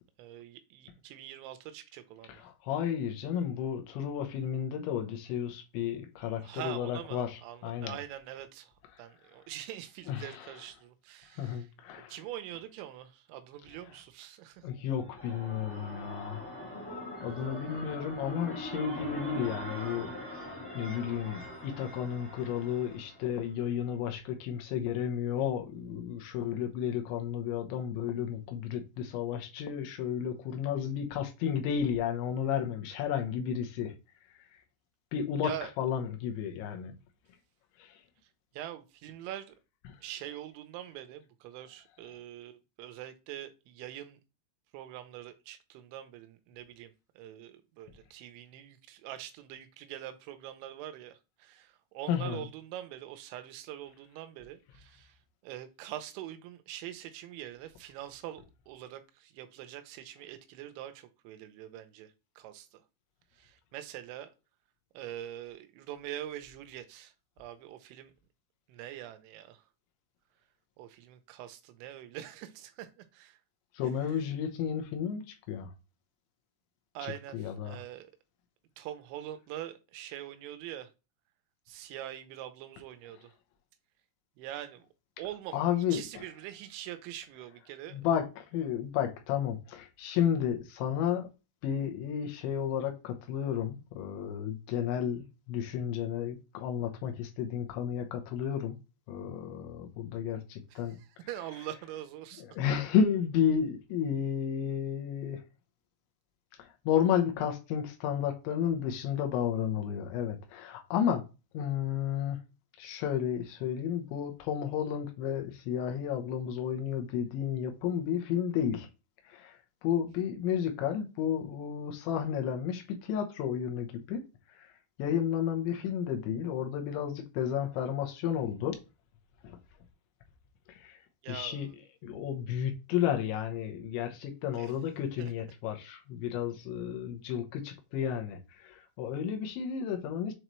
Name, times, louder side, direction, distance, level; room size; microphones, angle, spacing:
voice 1, 0.2-2.5 6.4-8.7 9.0-11.7 12.1-14.7 17.3-17.7 35.4-35.7 38.5-39.6 40.0-44.2 44.7-55.2 55.4-62.8 63.3-64.3 64.9-68.1 68.7-69.6 70.8-73.4 73.8-74.3 76.9-78.1 78.8-80.9 81.7-83.3 84.4-84.9 85.2-88.0 100.7-102.6 131.2-131.8 134.6-134.7 135.2-135.3, right 12 dB, 80° right, 3.0 m, -44 dB
voice 2, 2.3-8.0 10.1-10.5 11.4-12.1 14.6-16.5 17.2-33.9 35.1-35.5 35.8-37.0 37.8-37.9 52.1-52.5 73.7-75.7 77.3-77.8 85.5-86.0 87.9-91.3 91.6-98.8 99.1-101.0 102.4-105.4 106.6-111.2 111.5-112.4 112.8-118.9 119.3-119.6 119.8-124.2 124.6-124.7 125.0-128.8 129.4-129.6 130.7-131.0 131.3-131.7 132.0-140.3, left 9 dB, 75° left, 3.1 m, -32 dB
Voices in the Hall, 14.7-23.5, equal, 15° left, 0.5 m, -42 dB
7.8 x 3.9 x 3.1 m
omnidirectional pair, 5.5 m